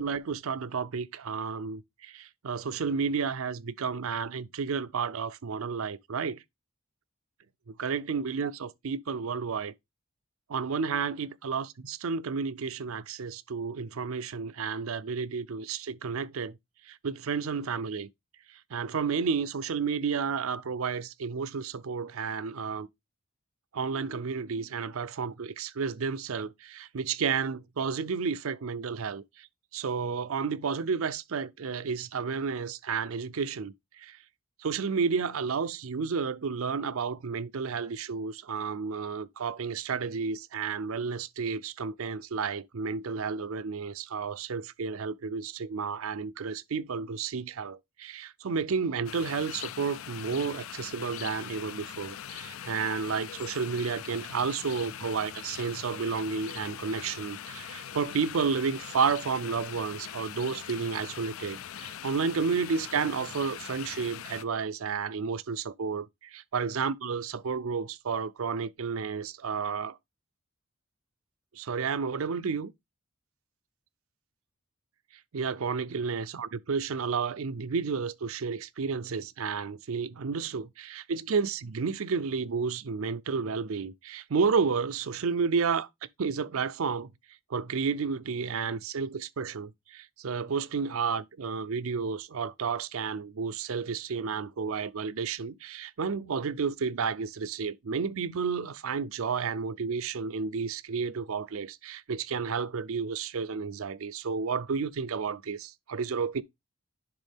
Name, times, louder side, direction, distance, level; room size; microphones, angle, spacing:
voice 1, 0.0-6.4 7.7-9.7 10.5-16.6 16.8-18.1 18.5-22.9 23.7-29.5 29.7-34.2 34.6-70.0 71.5-72.7 75.3-85.9 86.2-87.1 87.5-106.4, right 5 dB, 75° right, 0.5 m, -31 dB
sound 1, 49.0-64.4, left 10 dB, 75° left, 0.5 m, -42 dB
10.5 x 3.7 x 3.5 m
head